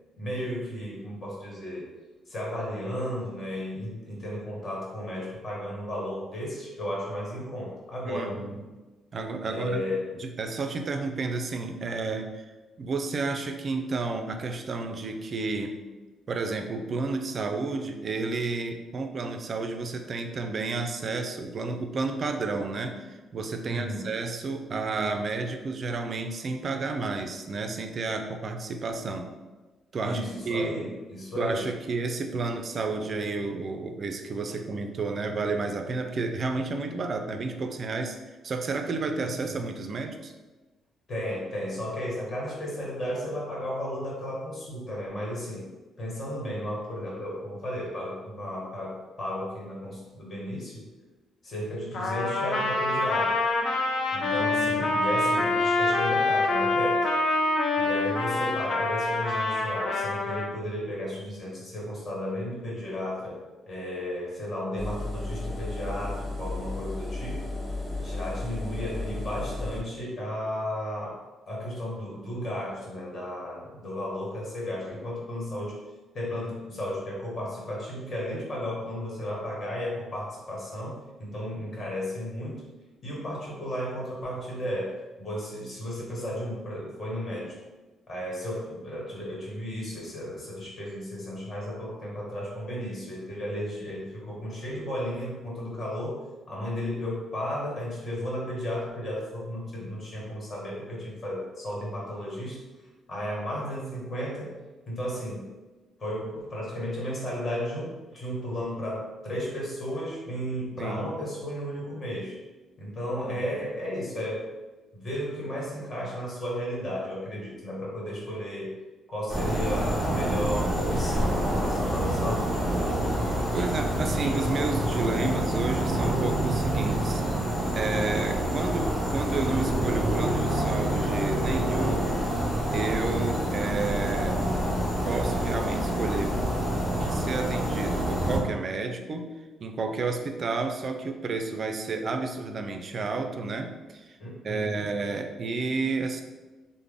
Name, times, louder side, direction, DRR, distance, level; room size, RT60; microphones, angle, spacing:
voice 1, 0.2-1.9 2.3-8.3 9.4-10.1 23.6-24.1 30.0-31.6 39.3-39.4 41.1-45.7 46.0-50.9 51.4-53.4 54.1-57.1 57.8-63.4 63.7-67.6 68.0-75.8 76.1-82.7 83.0-84.9 85.2-87.6 88.1-102.7 103.1-104.6 104.9-105.5 106.0-112.4 112.8-114.5 114.9-118.7 119.1-122.9 144.2-144.9, equal, 40° left, -4 dB, 1.4 m, -34 dB
voice 2, 8.0-8.6 9.1-9.8 10.2-12.5 12.8-15.8 16.3-29.3 29.9-30.7 31.4-38.2 38.4-40.3 54.4-55.0 110.8-111.1 113.3-113.4 123.5-127.2 127.7-132.1 132.7-134.4 135.0-136.4 137.1-139.3 139.6-144.2 144.4-146.2, right 3 dB, 45° right, 6 dB, 0.4 m, -31 dB
Trumpet, 51.9-60.5, left 2 dB, 60° left, 0.5 m, -26 dB
Engine, 64.8-69.8, left 2 dB, 5° right, 1.3 m, -34 dB
sound 1, 119.3-138.4, right 1 dB, 15° left, 1.4 m, -27 dB
3.5 x 2.1 x 3.5 m, 1.2 s
cardioid pair, 90°, 0 cm